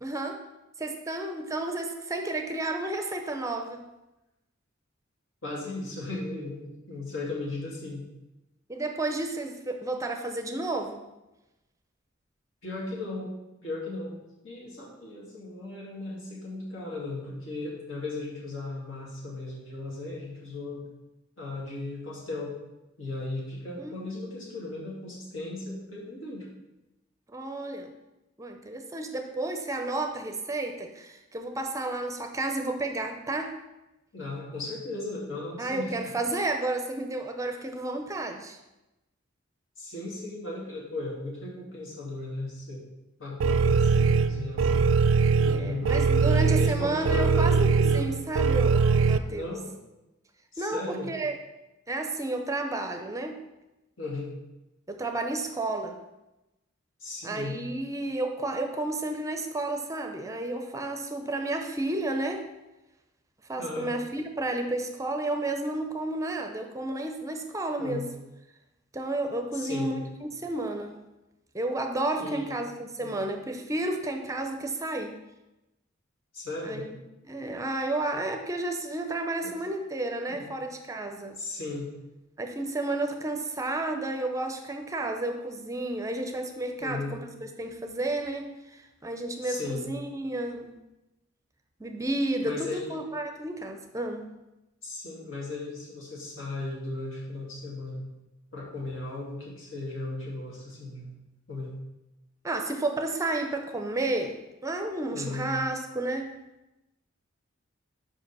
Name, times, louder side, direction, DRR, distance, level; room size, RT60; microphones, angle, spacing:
voice 1, 0.0-0.4 0.8-3.9 8.7-11.0 23.8-24.1 27.3-27.9 28.4-33.6 35.6-38.6 43.5-43.6 45.5-49.5 50.6-51.4 51.9-53.4 54.9-56.0 57.2-62.5 63.5-68.1 68.9-71.0 71.5-75.2 76.6-76.9 77.2-81.4 82.4-90.8 91.8-94.3 102.4-106.4, right 2 dB, 15° right, 5 dB, 0.5 m, -32 dB
voice 2, 5.4-8.1 12.6-13.3 13.6-14.1 14.4-20.9 21.4-22.6 23.0-26.5 34.1-36.1 39.8-42.8 43.2-44.9 45.4-47.7 48.0-48.1 49.3-49.7 50.5-51.1 54.0-54.3 57.0-57.6 63.6-63.9 67.8-68.1 69.5-69.9 72.2-72.6 73.0-73.2 76.3-76.9 79.4-79.6 80.3-80.4 81.4-81.9 86.8-87.2 89.4-89.8 92.4-93.0 94.8-98.1 98.5-101.2 101.5-101.7 105.1-105.5, left 2 dB, 75° left, -5 dB, 2.4 m, -36 dB
sound 1, 43.4-49.2, right 5 dB, 70° right, 0.3 m, -22 dB
5.1 x 4.9 x 6.0 m, 0.98 s
head